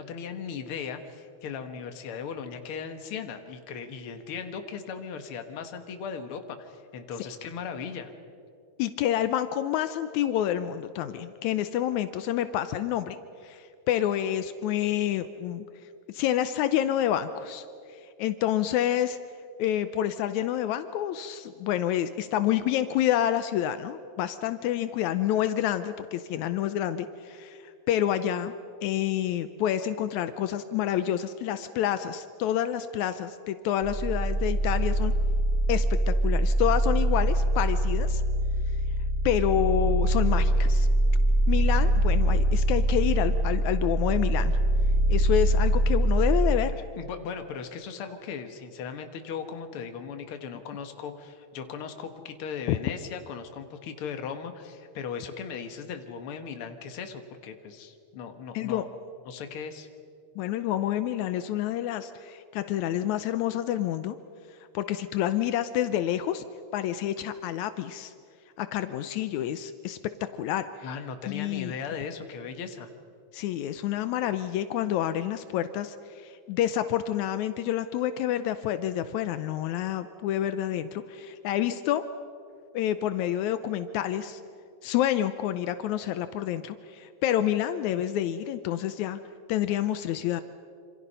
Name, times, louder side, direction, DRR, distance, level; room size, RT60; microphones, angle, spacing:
voice 1, 0.0-8.1 47.0-58.9 59.3-59.9 70.8-72.9, left 6 dB, 55° left, 7 dB, 2.1 m, -38 dB
voice 2, 8.8-13.2 13.4-15.6 16.1-17.7 18.2-19.2 19.6-27.6 27.9-28.5 28.8-35.1 35.7-38.2 39.3-40.9 41.5-44.5 45.1-46.8 52.7-52.8 58.5-58.8 60.4-64.2 64.7-66.4 66.7-68.1 68.6-70.0 70.3-70.7 71.3-71.7 73.3-82.0 82.7-84.4 84.8-89.2 89.5-90.4, left 11 dB, 80° left, 11 dB, 2.0 m, -28 dB
sound 1, 33.8-46.5, right 1 dB, 40° right, 3.5 m, -23 dB
27.0 x 26.5 x 5.5 m, 2.5 s
omnidirectional pair, 3.3 m